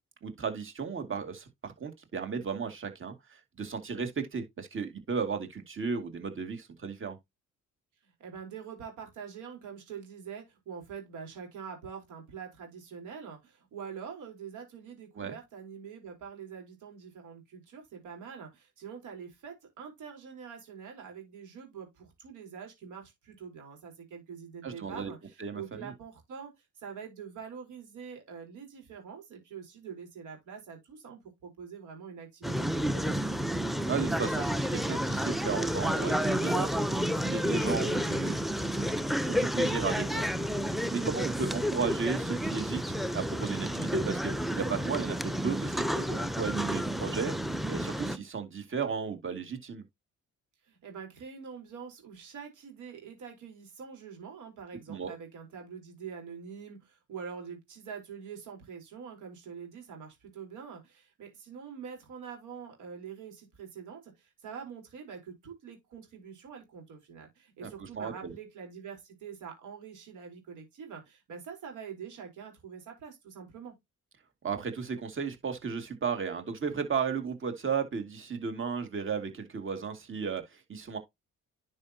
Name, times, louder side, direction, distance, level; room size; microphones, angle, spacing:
voice 1, 0.2-7.2 15.2-15.3 24.6-25.1 25.4-25.9 33.9-36.9 37.2-38.5 39.0-40.2 40.9-47.3 47.7-49.8 54.9-55.1 67.6-68.3 74.4-81.0, right 5 dB, 40° right, 2.3 m, -34 dB
voice 2, 8.0-33.4 50.6-73.7, right 6 dB, 80° right, 4.2 m, -45 dB
sound 1, 32.4-48.2, equal, ahead, 0.7 m, -30 dB
10.5 x 5.6 x 2.8 m
cardioid pair, 90°, 30 cm